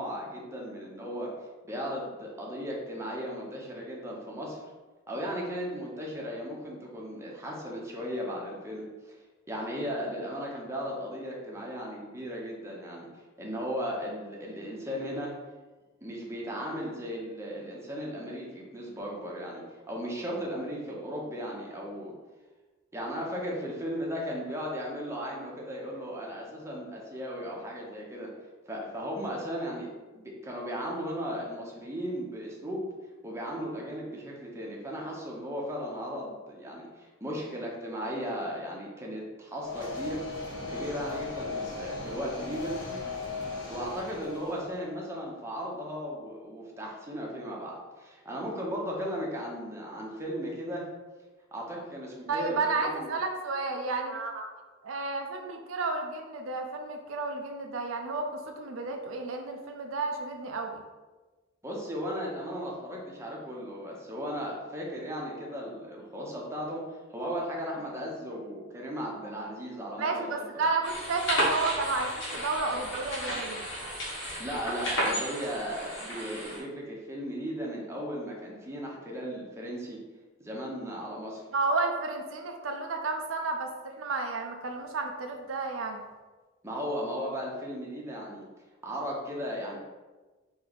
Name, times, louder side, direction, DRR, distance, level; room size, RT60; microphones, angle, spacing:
voice 1, 0.0-4.6 5.1-9.2 9.5-13.1 13.4-15.3 16.0-22.1 22.9-28.3 28.7-32.8 33.2-40.2 40.7-42.8 43.7-50.9 51.5-53.1 61.6-66.8 67.1-70.6 74.4-80.0 80.4-81.4 86.6-88.5 88.8-89.8, equal, 15° right, -3 dB, 0.8 m, -36 dB
sound 1, 39.6-44.8, left 3 dB, 65° left, 1.1 m, -37 dB
voice 2, 52.3-54.5 54.8-60.8 70.0-73.6 81.5-86.0, right 3 dB, 85° right, 3 dB, 0.5 m, -32 dB
sound 2, 70.8-76.6, equal, 80° left, 1.5 m, -33 dB
3.4 x 3.2 x 4.0 m, 1.2 s
head